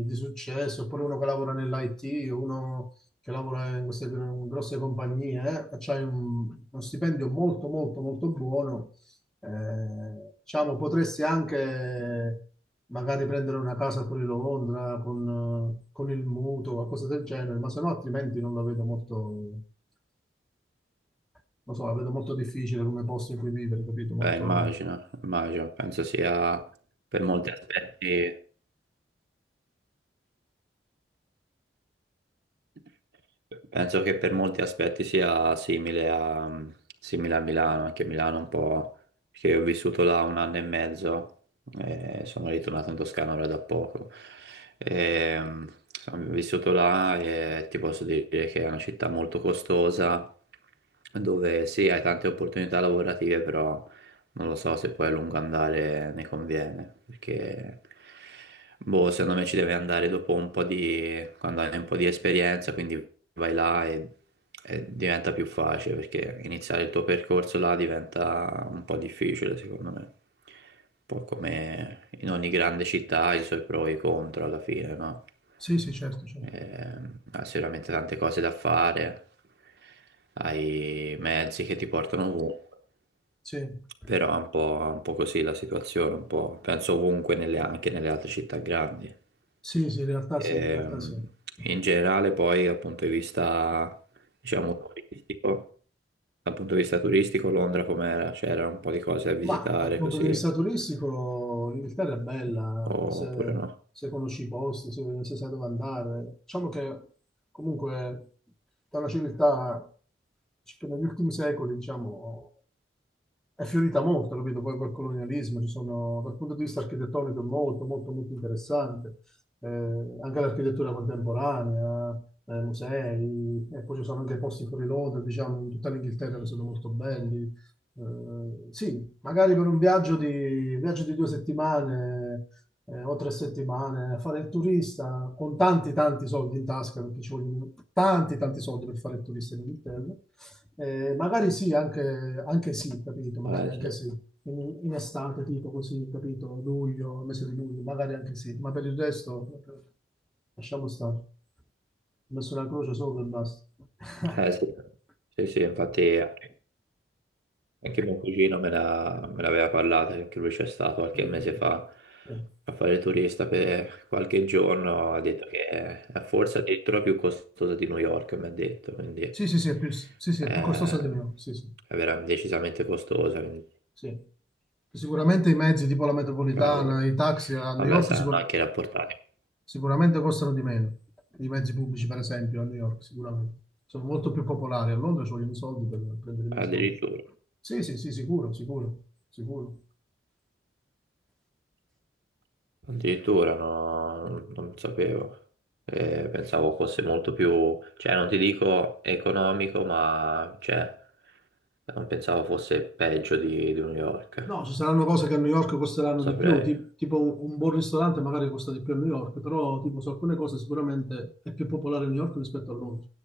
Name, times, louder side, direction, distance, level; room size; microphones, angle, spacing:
voice 1, 0.0-2.9 3.3-8.9 9.4-12.4 12.9-19.6 21.7-24.7 75.6-76.5 83.5-83.8 89.6-91.3 91.6-91.7 99.4-103.6 104.0-107.1 107.6-108.3 108.9-109.9 110.8-112.5 113.6-119.2 119.6-127.6 128.0-132.5 132.9-144.2 144.5-149.8 150.6-151.3 152.3-153.6 154.0-154.4 161.1-161.5 162.3-162.5 169.3-171.8 174.0-174.2 174.9-178.4 179.7-180.9 181.4-183.6 183.9-186.9 187.6-189.0 189.4-189.8 204.5-213.1, equal, 5° left, 0.9 m, -29 dB
voice 2, 24.2-26.6 27.1-28.4 33.5-36.7 37.0-38.9 39.4-41.3 41.7-45.7 46.1-50.3 51.1-53.8 54.4-56.9 57.2-57.8 58.0-63.0 63.4-64.1 64.6-70.1 71.1-75.2 76.4-79.2 80.4-82.5 84.1-89.1 90.4-91.3 91.6-94.0 94.4-94.8 95.1-95.6 96.5-100.4 102.9-103.7 143.4-143.9 154.4-154.6 155.4-156.4 157.8-162.2 162.7-169.3 170.4-171.0 171.9-173.6 176.6-176.9 177.8-179.2 186.5-187.2 192.9-195.4 195.9-200.9 201.9-204.5 206.3-206.7, right 2 dB, 65° right, 1.0 m, -27 dB
10.0 x 8.0 x 5.4 m
head